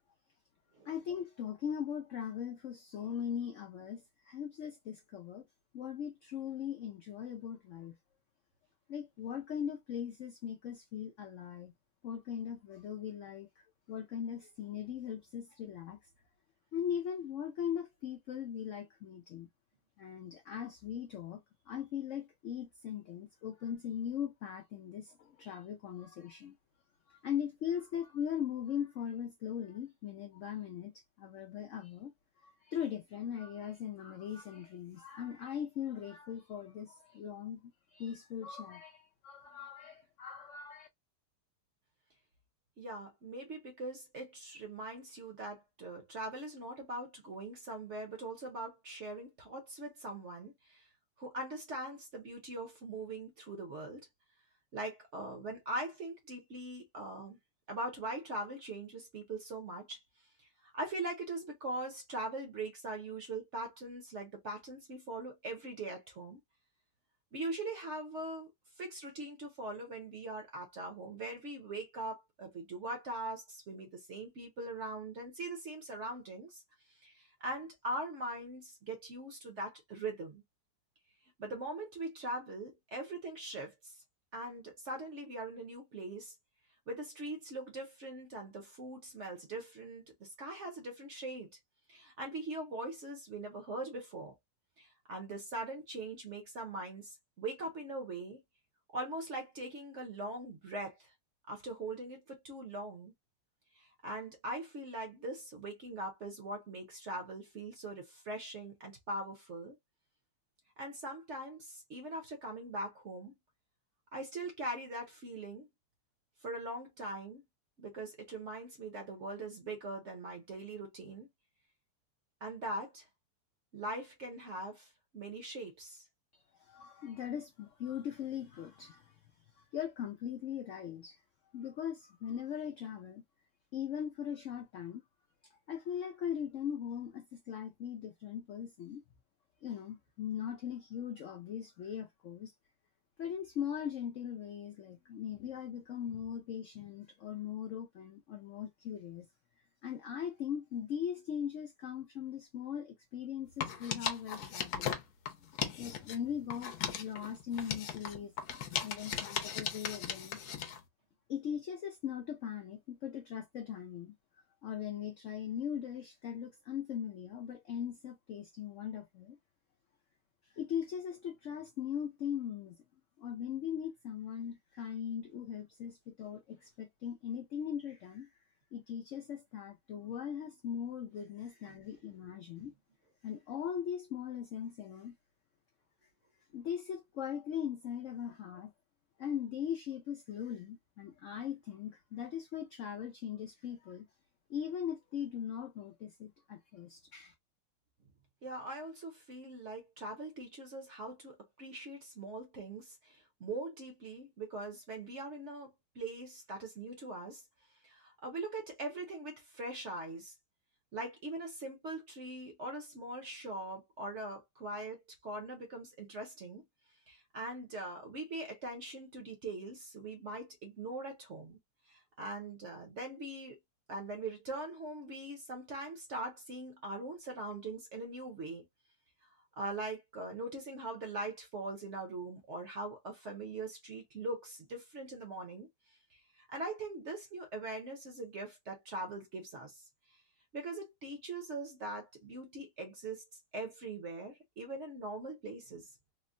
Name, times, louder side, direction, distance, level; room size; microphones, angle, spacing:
voice 1, 0.9-5.5 5.7-7.9 8.9-11.7 12.0-16.0 16.7-19.5 20.0-26.5 27.1-30.9 31.2-32.1 32.4-40.9 126.6-129.1 129.7-131.2 131.5-133.2 133.7-135.0 135.7-139.0 139.6-142.5 143.2-149.3 149.8-155.0 155.6-158.3 158.8-160.4 161.3-164.2 164.6-169.4 170.5-172.8 173.2-178.3 178.7-182.7 183.2-185.2 186.5-188.7 189.2-194.1 194.5-197.3, left 9 dB, 90° left, 0.6 m, -40 dB
voice 2, 42.8-50.8 51.2-54.1 54.7-57.4 57.7-60.0 60.7-66.4 67.3-68.5 68.8-76.6 77.0-77.1 77.4-80.4 81.4-83.7 84.3-86.3 86.9-91.5 91.9-94.3 94.8-98.4 98.9-101.0 101.5-103.1 104.0-109.8 110.8-113.3 114.1-115.7 116.4-117.4 117.8-121.3 122.4-123.0 123.7-124.9 125.1-126.0 181.7-181.8 182.6-182.7 198.4-207.4 207.8-210.3 210.9-216.6 217.1-221.6 221.9-223.6 223.9-228.6 229.6-235.7 236.5-239.7 240.5-243.2 243.5-245.8, right 2 dB, 55° right, 0.9 m, -41 dB
sound 1, 153.5-156.2 156.5-160.8, left 8 dB, 70° left, 1.1 m, -38 dB
3.5 x 2.1 x 2.5 m
omnidirectional pair, 1.9 m